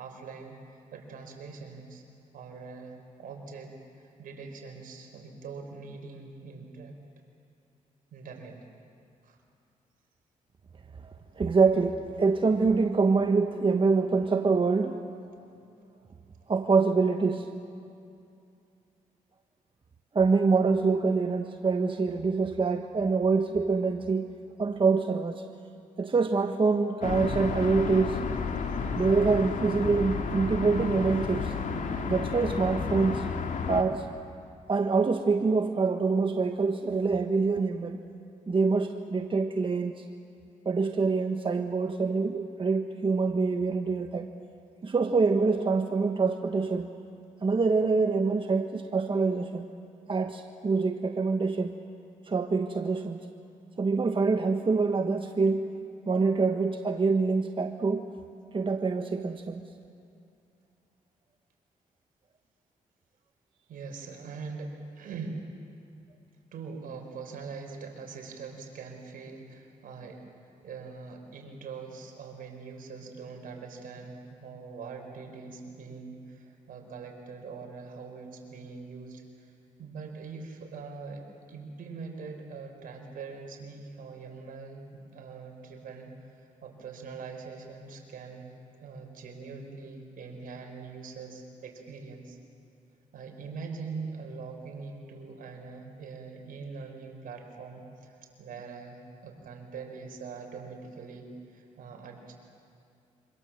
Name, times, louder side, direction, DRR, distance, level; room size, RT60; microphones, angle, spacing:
voice 1, 0.0-2.0 2.3-3.7 4.2-7.0 8.1-8.6 9.2-9.4 63.7-65.4 66.5-70.2 70.6-79.5 79.8-81.2 81.5-88.5 88.8-92.4 93.1-102.3, right 4 dB, 75° right, 3 dB, 4.6 m, -43 dB
voice 2, 11.0-15.0 16.5-17.5 20.1-25.4 26.0-28.2 29.0-31.5 32.1-33.3 33.7-34.1 34.7-38.0 38.5-40.0 40.6-44.3 44.8-46.9 47.4-49.7 50.1-51.7 52.3-53.2 53.8-55.7 56.1-58.1 58.5-59.6, right 4 dB, 35° right, 6 dB, 1.3 m, -25 dB
sound 1, 27.0-33.8, left 5 dB, 60° left, 2.3 m, -32 dB
26.5 x 25.5 x 7.7 m, 2.5 s
cardioid pair, 70°, 15 cm